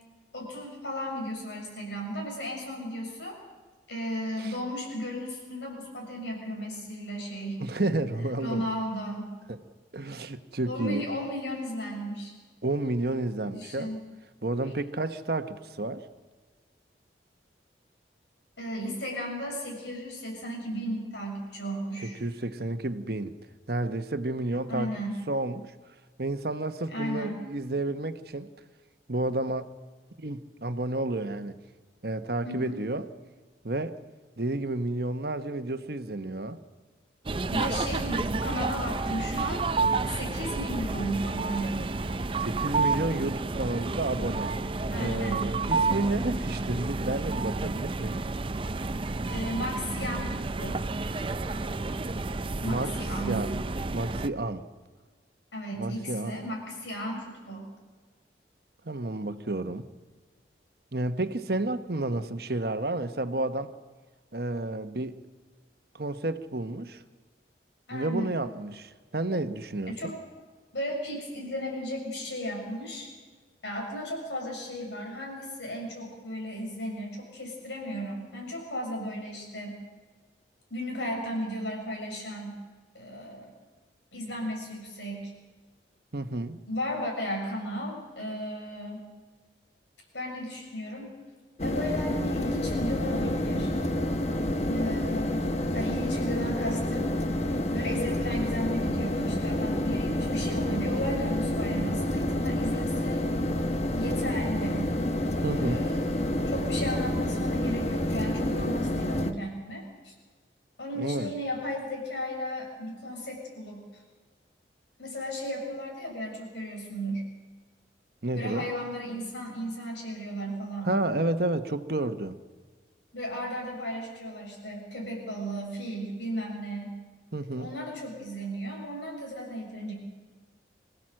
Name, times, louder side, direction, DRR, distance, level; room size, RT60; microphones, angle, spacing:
voice 1, 0.3-3.4 3.9-7.6 8.4-9.3 10.6-12.3 13.4-14.0 18.6-22.2 24.7-25.2 26.9-27.4 32.4-32.8 37.5-39.7 40.0-41.9 44.9-45.6 49.3-50.9 52.6-53.5 55.5-57.7 67.9-68.4 69.9-70.2 70.7-73.1 73.6-79.8 80.7-82.6 82.9-83.5 84.1-85.3 86.6-89.0 90.1-91.2 91.6-93.7 94.6-97.1 97.7-103.2 103.9-104.9 105.6-110.1 110.8-114.0 115.0-117.2 118.3-121.0 123.1-126.9 127.6-129.9, equal, 80° left, 0 dB, 6.8 m, -35 dB
voice 2, 7.6-8.7 9.5-9.6 9.9-11.0 12.6-13.9 14.4-16.0 22.0-23.3 23.7-24.9 25.3-25.7 26.2-28.5 29.1-29.7 30.2-31.5 32.0-33.0 33.6-34.0 34.4-36.6 42.4-44.5 45.0-48.2 52.6-52.9 53.3-53.5 53.9-54.6 55.8-56.4 58.8-59.9 60.9-63.7 64.3-65.2 65.9-67.0 67.9-70.1 86.1-86.6 105.4-105.9 111.0-111.3 118.2-118.6 120.8-122.4 127.3-127.7, right 2 dB, 60° right, 10 dB, 1.1 m, -31 dB
sound 1, 37.3-54.3, right 3 dB, 30° right, 0.5 m, -30 dB
Computer Hum Noise, 91.6-109.3, left 1 dB, 35° left, 1.2 m, -28 dB
26.0 x 15.5 x 7.7 m, 1.4 s
head